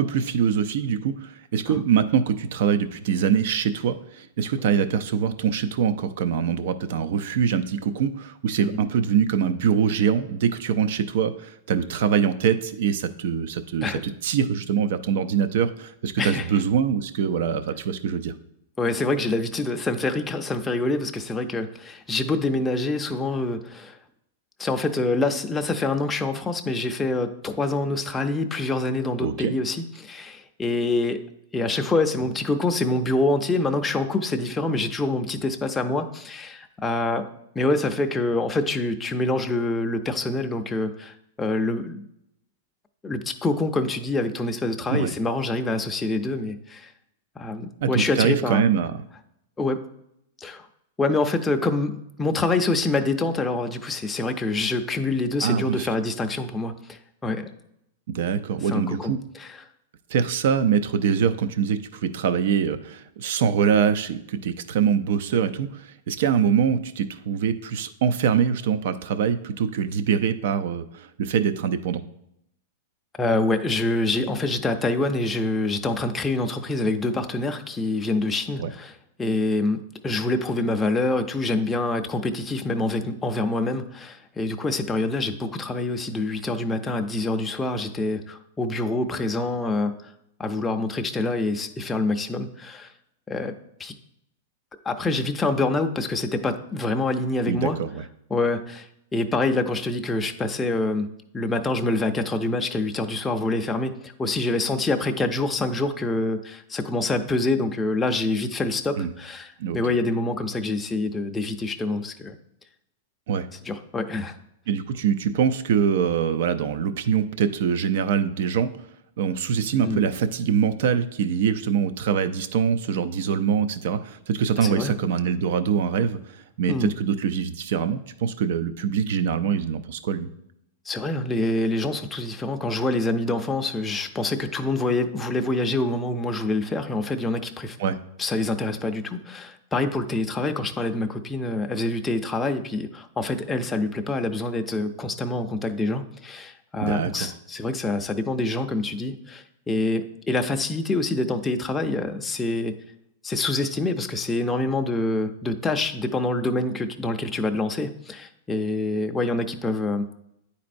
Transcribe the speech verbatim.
peu plus philosophique du coup. Est-ce que maintenant que tu travailles depuis des années chez toi, est-ce que tu arrives à percevoir ton chez toi encore comme un endroit, peut-être un refuge, un petit cocon, ou c'est un peu devenu comme un bureau géant? Dès que tu rentres chez toi, tu as le travail en tête et ça te, ça te, ça te tire justement vers ton ordinateur. Est-ce que tu as ce besoin ou est-ce que voilà, enfin, tu vois ce que je veux dire? Ouais, c'est vrai que j'ai l'habitude, ça me fait ric ça me fait rigoler parce que c'est vrai que j'ai beau déménager souvent, heu, c'est en fait, heu, là ç là ça fait un an que je suis en France, mais j'ai fait, heu, trois ans en Australie, plusieurs années dans d'autres pays OK. aussi et et à chaque fois, ouais, c'est mon petit cocon, c'est mon bureau entier. Maintenant que je suis en couple, c'est différent, mais j'ai toujours mon petit espace à moi. Heu, mais ouais, ça fait que en fait, tu tu mélanges le le personnel donc heu heu, le le petit cocon comme tu dis avec ton espace de travail et Ouais. c'est marrant, j'arrive à associer les deux mais hem, Ah ouais, je suis donc tu attiré arrives quand par même à ouais. Ouais, mais en fait, heu, comme mon travail, c'est aussi ma détente, alors, heu, du coup, c'est c'est vrai que je cumule les deux. C'est ah dur de faire oui, la distinction pour moi. Ouais, d'accord. Ouais, c'est un donc du cocon. coup, faire ça, mettre des heures quand tu me disais que tu pouvais travailler, heu, sans relâche et que tu es extrêmement bosseur et tout, est-ce qu'il y a un moment où tu t'es trouvé plus enfermé justement par le travail plutôt que libéré par, heu, le fait d'être indépendant? Heu, ouais, je j'ai en fait, j'étais à Taïwan et je j'étais en train de créer une entreprise avec deux partenaires qui viennent de Chine Ouais, et mmh, je voulais prouver ma valeur et tout. J'aime bien être compétitif même envec envers moi-même et du coup, à ces périodes-là, j'ai beaucoup travaillé aussi de huit heures du matin à dix heures du soir. J'étais au bureau, présent, heu, à vouloir montrer que j'étais là et s et faire le maximum. Heu, puis après, j'ai vite fait un burn-out parce que c'était pas vraiment aligné avec oui, moi. d'accord, ouais. Ouais et pareil, là, quand je te dis que je passais, hem, le matin, je me levais à quatre heures du mat jusqu'à huit heures du soir, volets fermés. Aussi, j'avais senti après quatre jours, cinq jours que ça commençait à peser donc heu, là, j'ai vite fait le stop. Mmh. Mais OK. ouais, il y a des moments comme ça que j'ai essayé de d'éviter justement parce que Ouais. c'est dur. Ouais. Et du coup, tu tu penses que, heu, voilà, dans l'opinion peut-être, heu, générale des gens, heu, on sous-estime un peu la Mmh. fatigue mentale qui est liée justement au travail à distance, ce genre d'isolement et cetera? Peut-être que certains C'est voient vrai. ça comme un eldorado, un rêve, mais peut-être que Mmh. d'autres le vivent différemment. Tu penses que le le public généralement, il en pense quoi lui? C'est vrai, hein, les les gens sont tous différents. Quand je vois les amis d'enfance, heu, je pensais que tout le monde voyait voulait voyager au moment où moi je voulais le faire et en fait, il y en a qui préf Ouais, ça les intéresse pas du tout. Pareil pour le télétravail, quand je parlais de ma copine, heu, elle faisait du télétravail et puis en fait, elle, ça lui plaît pas, elle a besoin d'être, heu, constamment en contact des gens. Heu, donc c d'accord. c'est vrai que ça ça dépend des gens comme tu dis et et la facilité aussi d'être en télétravail, heu, c'est c'est sous-estimé parce que c'est énormément de de tâches dépendant le domaine que tu dans lequel tu vas te lancer et ouais, il y en a qui peuvent, heu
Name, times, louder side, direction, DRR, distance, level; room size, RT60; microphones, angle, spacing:
voice 1, 0.0-18.3 29.2-29.5 44.9-45.1 47.8-49.0 55.4-55.9 58.1-59.2 60.1-72.1 78.6-78.7 97.5-98.0 109.0-109.1 109.6-109.8 113.3-113.5 114.7-118.7 119.2-126.2 126.6-130.3 137.8-138.0 146.8-147.3, right 7 dB, 65° right, 11 dB, 0.5 m, -24 dB
voice 2, 18.8-24.0 24.6-31.2 31.5-37.3 37.6-42.0 43.0-46.9 47.4-48.6 49.6-49.8 50.4-50.7 51.0-57.5 58.7-59.6 73.2-89.9 90.4-92.9 93.3-93.5 93.8-93.9 94.9-97.8 98.3-112.4 113.6-114.4 119.8-120.0 124.6-124.9 126.7-126.9 130.9-137.8 138.2-152.7 153.2-160.1, left 2 dB, 10° left, 4 dB, 0.5 m, -26 dB
9.6 x 4.1 x 2.6 m, 0.79 s
hypercardioid pair, 140°, 0 cm